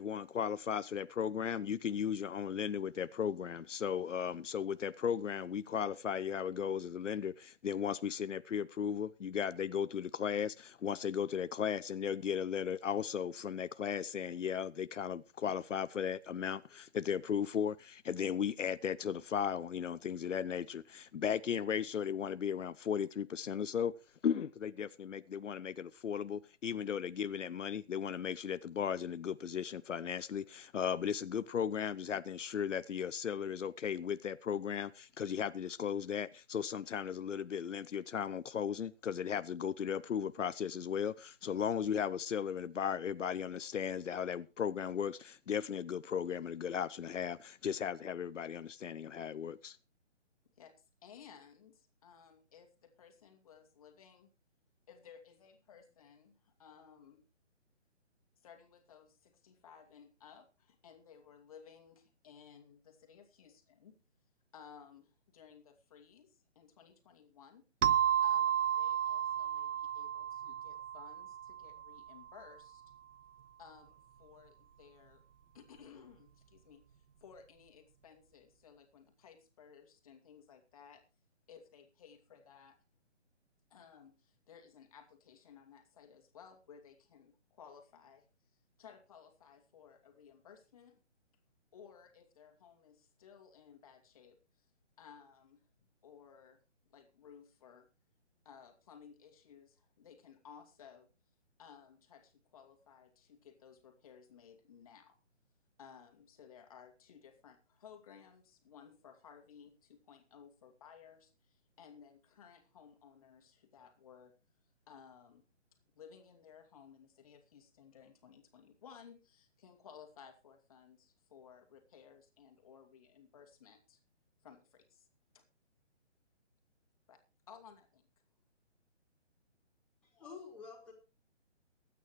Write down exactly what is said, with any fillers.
one qualifies for that program, you can use your own lender with that program. So, um, so with that program, we qualify you how it goes as a lender. Then once we send that pre-approval, you got they go through the class. Once they go to that class, and they'll get a letter also from that class saying, yeah, they kind of qualify for that amount that they're approved for, and then we add that to the file, you know, things of that nature. Back end ratio, they want to be around forty-three percent or so, because they definitely make they want to make it affordable, even though they're giving that money. They want to make sure that the bar is in a good position financially. Uh, but it's a good program. Just have to ensure that the uh, seller is okay with that program, because you have to disclose that. So sometimes there's a little bit lengthier time on closing because they have to go through the approval process as well. So long as you have a seller and a buyer, everybody understands that how that program works. Definitely a good program and a good option to have. Just have to have everybody understanding of how it works. Yes, and um, if the person was living, if there is a person um, starting with those sixty-five and up, and they were living in the city of Houston um, during the freeze in twenty twenty-one, um, they also may be able to get funds to get reimbursed um, for their, excuse me, for any expenses. So like when the pipes burst and things like that, if they paid for that, um, there is an application on that site as well where they can qualify, try to qualify for a reimbursement, or if their home is still in bad shape, um, or like roof or uh, plumbing issues, they can also um, try to qualify to get those repairs made now. Um, so there are two different programs, one for Harvey two point oh for buyers, and then current homeowners that were um, living in their home in the city of Houston during twenty twenty-one can qualify for funds for repairs and or reimbursement from the freeze. But all on that link. Oh, well, the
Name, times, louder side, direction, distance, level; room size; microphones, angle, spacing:
voice 1, 0.0-23.9 24.2-49.8, left 8 dB, 85° left, 0.7 m, -36 dB
voice 2, 50.6-54.3 54.9-57.2 58.4-63.9 64.5-67.6 68.2-72.8 73.6-75.2 75.5-76.8 77.2-81.0 81.5-82.8 83.7-88.3 88.8-91.0 91.7-94.7 95.0-95.6 96.0-96.6 96.9-97.9 98.4-101.1 101.6-105.2 105.8-114.3 114.9-115.4 116.0-124.0 124.4-125.1 125.3-125.4 127.1-127.2 127.5-128.1, left 7 dB, 30° left, 2.3 m, -58 dB
sound 1, 67.8-72.2, right 10 dB, 80° right, 0.7 m, -33 dB
voice 3, 130.0-130.9, left 5 dB, 5° left, 2.3 m, -49 dB
22.5 x 9.2 x 3.1 m
hypercardioid pair, 165°, 36 cm